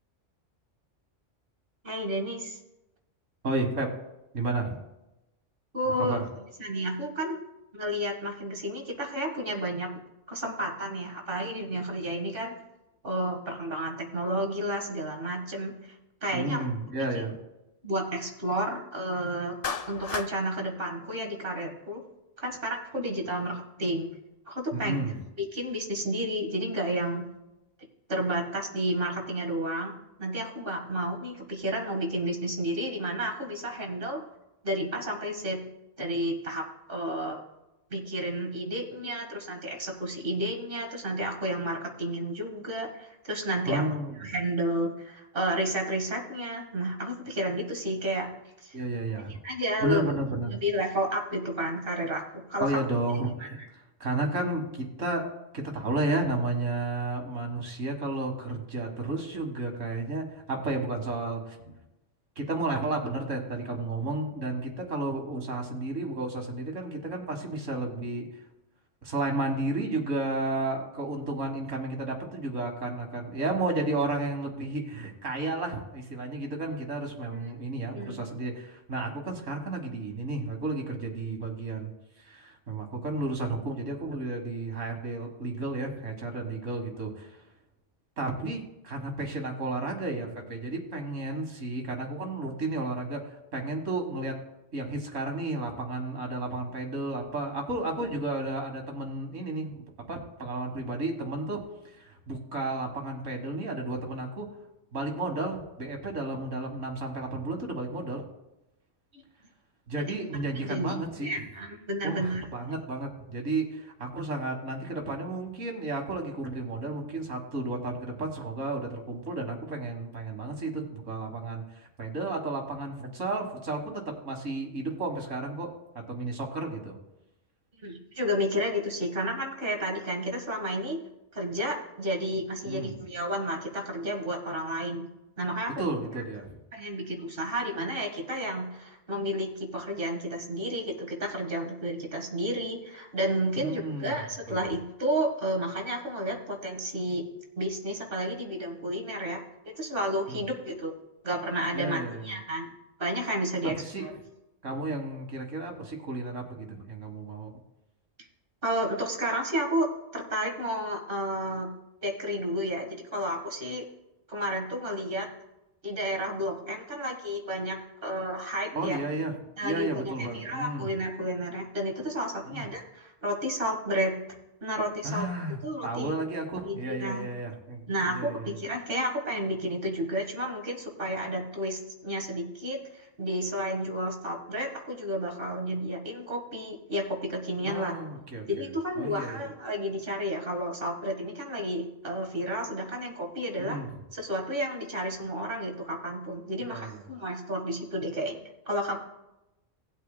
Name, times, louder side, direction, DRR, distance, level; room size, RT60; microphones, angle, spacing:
voice 1, 1.8-2.6 5.7-6.2 6.6-7.4 7.7-9.9 10.3-12.5 13.0-15.7 16.2-16.7 17.8-19.6 19.9-22.0 22.4-24.1 24.5-25.0 25.4-27.3 28.1-34.2 34.6-35.6 36.0-37.4 37.9-43.9 44.2-48.3 48.6-48.7 49.4-50.1 50.4-52.9 77.3-77.5 77.9-78.2 109.1-109.2 110.6-112.4 127.8-131.0 131.3-135.1 135.4-135.7 136.7-147.2 147.6-150.9 151.2-152.7 153.0-154.1 158.6-161.7 162.0-163.8 164.3-165.3 165.8-174.1 174.6-175.3 175.6-176.1 176.6-177.3 177.9-187.9 188.5-193.8 194.1-198.4 198.7-199.0, equal, 50° right, 3 dB, 1.8 m, -31 dB
voice 2, 3.4-3.9 4.3-4.8 6.0-6.3 16.3-17.4 24.7-25.1 43.7-44.2 48.7-49.4 49.8-50.5 52.6-53.6 54.0-61.6 62.4-68.3 69.0-81.9 82.2-87.4 88.2-94.4 94.7-101.6 101.9-104.5 104.9-108.2 109.9-111.4 112.0-127.0 132.7-132.9 135.8-136.5 143.6-144.6 150.3-150.4 151.7-152.4 153.8-154.0 154.6-157.5 168.7-169.3 169.6-170.9 172.5-172.7 175.0-178.6 187.6-189.5 193.6-194.0 196.6-197.0, right 2 dB, 85° right, 3 dB, 2.0 m, -32 dB
Clapping, 19.6-20.3, left 6 dB, 55° left, 0.4 m, -33 dB
18.5 x 8.2 x 2.2 m, 0.94 s
omnidirectional pair, 1.3 m